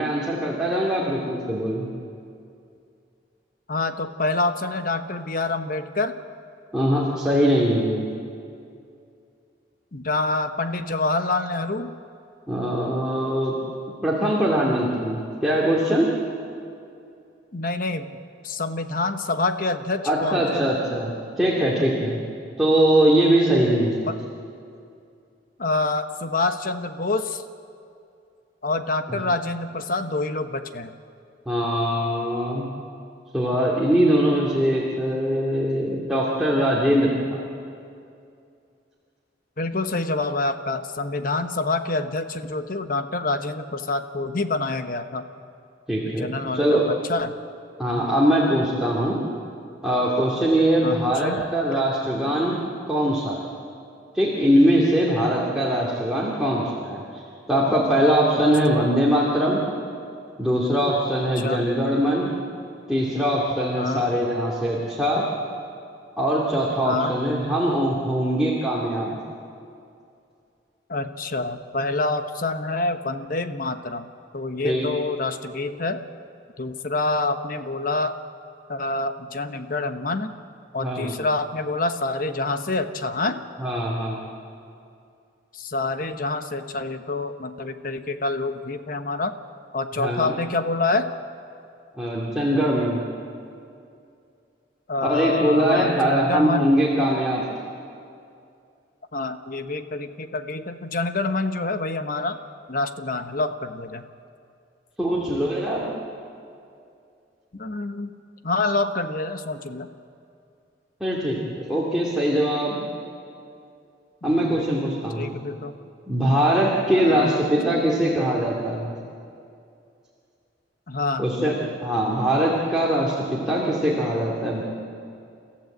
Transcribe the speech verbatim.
मैं आंसर करता जाऊंगा, आप रुक रुक के बोलो। हाँ, तो पहला ऑप्शन है डॉक्टर बी आर अम्बेडकर। हाँ हाँ, सही नहीं है ये। पंडित जवाहरलाल नेहरू। प्रथम प्रधानमंत्री। क्या है क्वेश्चन? नहीं नहीं, संविधान सभा के अध्यक्ष। अच्छा अच्छा अच्छा, ठीक है ठीक है, तो ये भी सही है। सुभाष चंद्र बोस और डॉक्टर राजेंद्र प्रसाद, दो ही लोग बच गए। हाँ, सुभाष, इन्हीं दोनों में से डॉक्टर राजेंद्र। बिल्कुल सही जवाब है आपका। संविधान सभा के अध्यक्ष जो थे वो डॉक्टर राजेंद्र प्रसाद को ही बनाया गया था। ठीक है, चलो अच्छा है। हाँ, अब मैं पूछता हूँ क्वेश्चन। ये है, भारत का राष्ट्रगान कौन सा है? ठीक, इनमें से भारत का राष्ट्रगान कौन सा है? तो आपका पहला ऑप्शन है वंदे मातरम, दूसरा ऑप्शन है जन गण मन, तीसरा ऑप्शन है सारे जहां से अच्छा, और चौथा ऑप्शन है हम होंगे कामयाब। अच्छा, पहला ऑप्शन है वंदे मातरम, तो ये तो राष्ट्रगीत है। दूसरा आपने बोला जन गण मन, और हाँ, तीसरा आपने बोला सारे जहां से अच्छा है। हाँ हाँ, सारे जहां से अच्छा, ये तो मतलब एक तरीके का लोकगीत है हमारा। और चौथा हाँ, आपने क्या बोला है? जन गण मन, और एक बोला है हम होंगे कामयाब। हाँ, ये भी एक तरीके का गीत है। तो जनगण मन जो है वही हमारा राष्ट्रगान है, लॉक कर दिया जाए। सोच लो यार। हाँ, लॉक कर दिया जाए, सोच लो। ठीक, ओके, सही जवाब। अब मैं क्वेश्चन पूछता हूँ। भारत के राष्ट्रपिता किसे कहा जाता है? हाँ क्वेश्चन, हाँ, भारत का राष्ट्रपिता किसे कहा जाता है?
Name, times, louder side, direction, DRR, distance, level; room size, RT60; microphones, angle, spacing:
voice 1, 0.0-1.9 6.7-8.0 12.5-13.5 14.0-16.1 20.1-22.2 22.6-24.1 31.5-32.7 33.3-37.4 45.9-46.9 47.8-49.2 49.8-52.6 52.9-53.4 54.1-57.0 57.5-59.6 60.4-62.3 62.9-65.3 66.2-69.2 74.6-74.9 80.8-81.1 83.6-84.2 90.0-90.3 92.0-93.0 95.0-97.4 105.0-105.9 111.0-112.8 114.2-115.3 116.1-118.9 121.2-121.5 121.8-124.6, equal, 5° right, -6 dB, 2.6 m, -22 dB
voice 2, 3.7-6.1 9.9-11.9 17.5-18.0 18.4-20.6 24.1-24.2 25.6-27.4 28.6-31.0 39.6-45.2 46.1-46.8 47.1-47.3 47.9-48.1 50.8-51.5 58.3-58.9 61.4-61.6 63.8-64.0 66.8-67.1 70.9-74.1 74.3-76.0 76.6-78.2 78.7-80.3 80.7-83.4 85.5-89.3 89.7-91.1 94.9-96.6 99.1-102.4 102.7-104.0 107.5-108.1 108.4-109.9 114.2-114.6 115.1-115.7 116.9-117.4 120.9-121.8, left 3 dB, 50° left, 8 dB, 1.1 m, -27 dB
30.0 x 14.5 x 8.0 m, 2.5 s
head